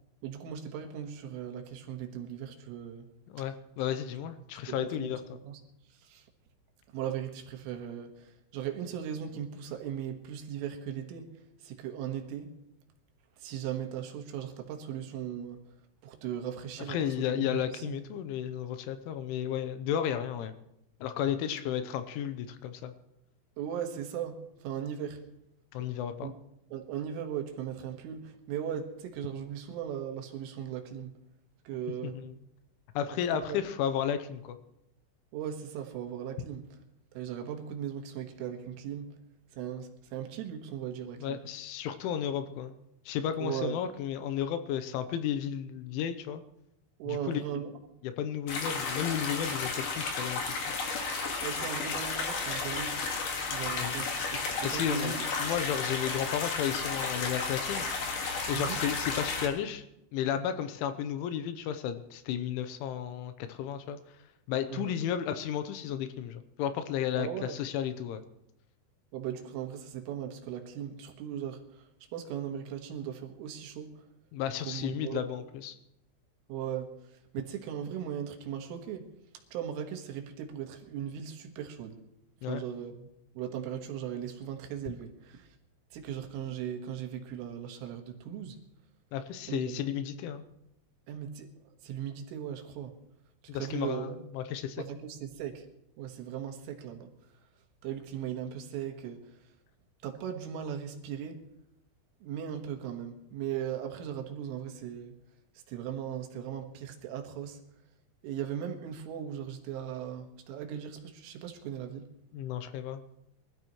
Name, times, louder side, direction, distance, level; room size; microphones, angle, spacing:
voice 1, 0.2-3.1 4.7-5.1 5.4-5.6 5.9-6.3 6.9-12.6 13.4-15.6 16.0-18.0 23.6-25.2 26.2-26.3 26.7-31.1 31.7-32.2 33.1-33.6 35.3-36.7 37.1-39.2 39.5-41.4 43.4-43.8 47.0-47.8 51.4-53.1 53.5-55.2 58.5-58.8 64.7-64.9 67.2-67.6 69.1-74.1 74.7-75.2 76.5-79.1 79.5-82.0 82.4-83.1 83.4-85.5 85.9-88.6 89.5-89.8 91.1-93.0 93.6-94.2 94.8-95.7 96.0-97.1 97.8-99.4 100.0-101.4 102.2-105.2 105.7-107.6 108.2-112.1, right 9 dB, 80° right, 4.0 m, -38 dB
voice 2, 3.3-5.4 16.9-20.5 21.0-22.9 25.7-26.3 32.0-32.3 33.0-34.6 41.2-42.7 43.1-46.4 47.1-47.4 48.0-50.4 53.8-54.0 54.6-57.8 58.5-59.8 60.1-64.0 64.5-68.2 74.3-75.8 82.4-82.6 89.1-90.4 93.5-94.8 112.3-113.0, left 9 dB, 80° left, 3.1 m, -33 dB
sound 1, 48.5-59.5, left 4 dB, 55° left, 2.8 m, -33 dB
23.5 x 13.5 x 3.1 m
omnidirectional pair, 5.7 m